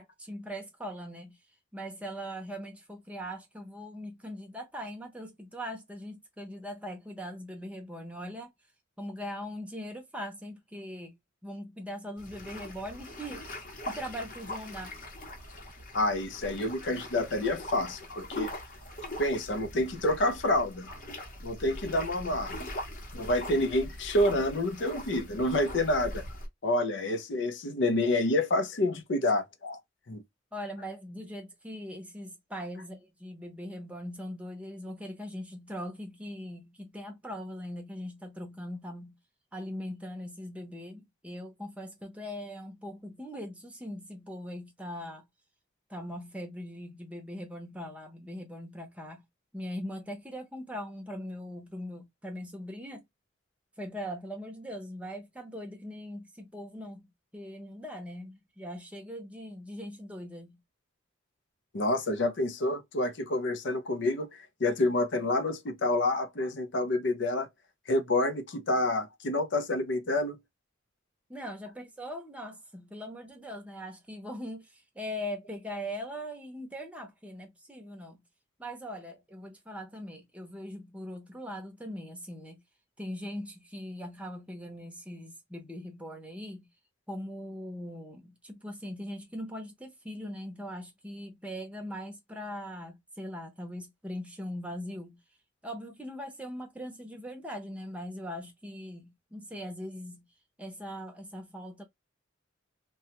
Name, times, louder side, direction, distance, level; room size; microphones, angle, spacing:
voice 1, 0.0-1.4 1.7-8.5 9.0-11.1 11.4-14.9 30.5-39.2 39.5-45.2 45.9-49.2 49.5-53.0 53.8-60.6 71.3-78.2 78.6-82.6 83.0-86.7 87.1-95.2 95.6-100.3 100.6-101.8, equal, 5° right, 0.7 m, -41 dB
sound 1, 12.2-26.5, left 1 dB, 45° left, 0.9 m, -42 dB
voice 2, 15.9-18.5 19.2-21.0 21.4-22.6 23.1-26.2 26.6-29.8 30.1-30.2 61.7-67.5 67.9-70.4, left 1 dB, 65° left, 0.6 m, -28 dB
2.8 x 2.3 x 2.9 m
head